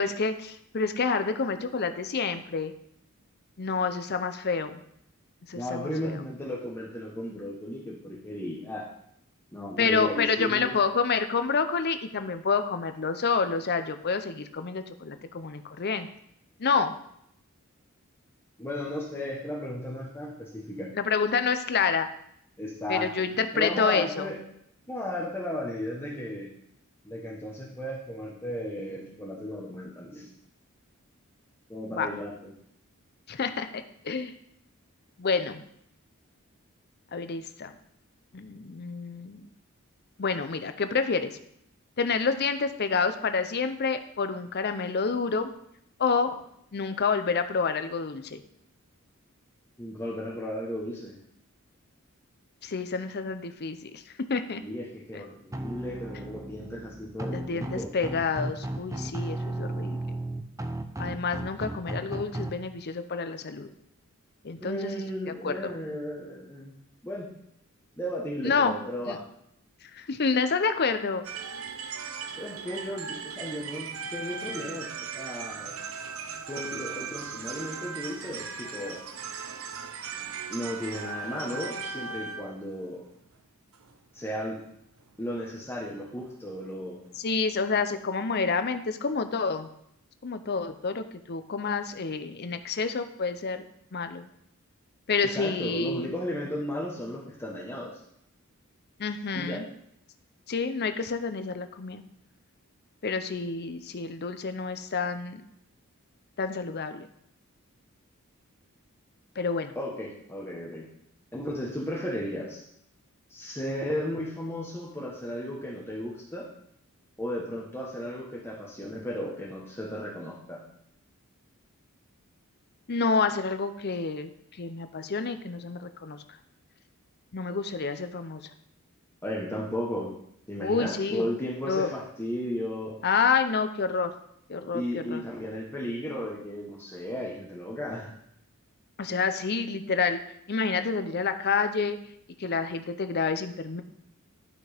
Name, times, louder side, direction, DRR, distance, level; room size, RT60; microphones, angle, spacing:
voice 1, 0.0-2.7 3.6-4.8 5.5-6.2 9.8-16.1 16.6-17.0 20.9-22.1 22.9-24.3 31.9-32.1 33.3-33.7 34.0-34.3 35.2-35.6 37.1-37.7 38.3-39.5 40.2-41.4 42.0-45.5 46.0-46.3 46.7-48.4 52.6-54.6 57.3-60.0 61.0-63.7 64.4-65.0 65.4-65.7 68.4-68.7 69.1-69.2 69.8-71.2 87.2-89.7 90.2-93.6 93.9-94.3 95.1-96.1 99.0-99.6 100.5-102.0 103.0-105.4 106.4-107.1 109.4-109.8 122.9-126.2 127.3-128.4 130.6-131.3 131.7-131.9 133.0-134.1 134.5-135.2 139.0-140.2 140.5-142.0 142.4-143.8, left 5 dB, 50° left, 9 dB, 0.6 m, -28 dB
voice 2, 5.5-8.8 9.5-10.7 18.6-20.9 22.6-23.1 23.5-24.4 24.9-26.5 27.0-30.3 31.7-32.5 49.8-51.2 54.5-57.9 64.6-66.7 67.0-67.3 68.0-69.2 72.4-74.9 75.1-75.8 76.5-79.0 80.5-83.0 84.1-84.6 85.2-87.0 95.2-98.0 99.3-99.6 109.7-110.9 111.3-112.6 113.3-116.5 117.2-120.6 129.2-130.1 130.5-133.0 134.7-138.1, left 1 dB, 10° left, -4 dB, 1.2 m, -35 dB
sound 1, 55.5-62.5, right 1 dB, 15° right, 0.6 m, -35 dB
sound 2, 71.2-82.8 83.1-83.4 83.7-84.0 84.2-84.3 84.7-84.8 85.0-85.2 85.4-85.5 85.9-86.0 86.4-86.5 86.7-86.8 87.1-87.2 87.6-87.7 87.9-88.0 88.3-88.4, right 5 dB, 70° right, 0.7 m, -38 dB
11.5 x 6.1 x 3.5 m, 0.72 s
head